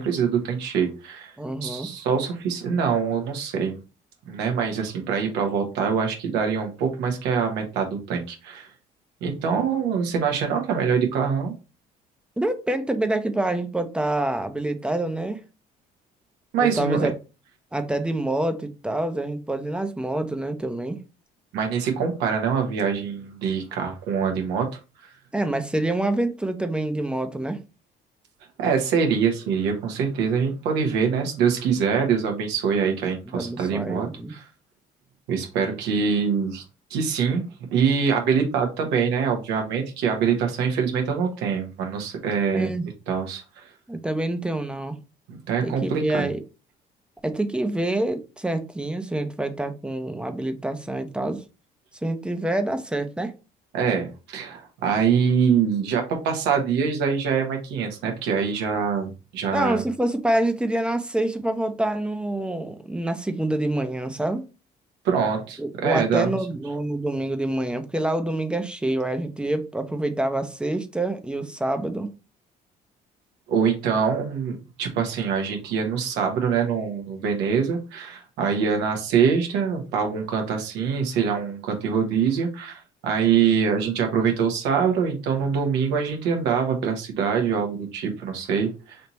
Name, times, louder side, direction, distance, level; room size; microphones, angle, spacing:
voice 1, 0.0-1.3 1.6-3.8 4.3-8.7 9.2-11.5 16.5-17.1 21.5-24.7 25.0-25.1 28.6-34.4 35.3-36.6 36.9-42.7 43.1-43.6 45.3-46.3 53.7-59.8 65.0-66.3 73.5-89.0, right 6 dB, 90° right, 1.1 m, -24 dB
voice 2, 1.4-1.9 12.4-15.4 16.6-17.1 17.7-21.0 25.3-27.6 33.2-34.3 42.5-42.9 43.9-45.0 45.6-46.4 47.2-51.4 52.0-53.3 59.5-64.4 65.6-72.1, right 1 dB, 5° right, 0.6 m, -26 dB
3.4 x 2.8 x 4.1 m
cardioid pair, 110°, 17 cm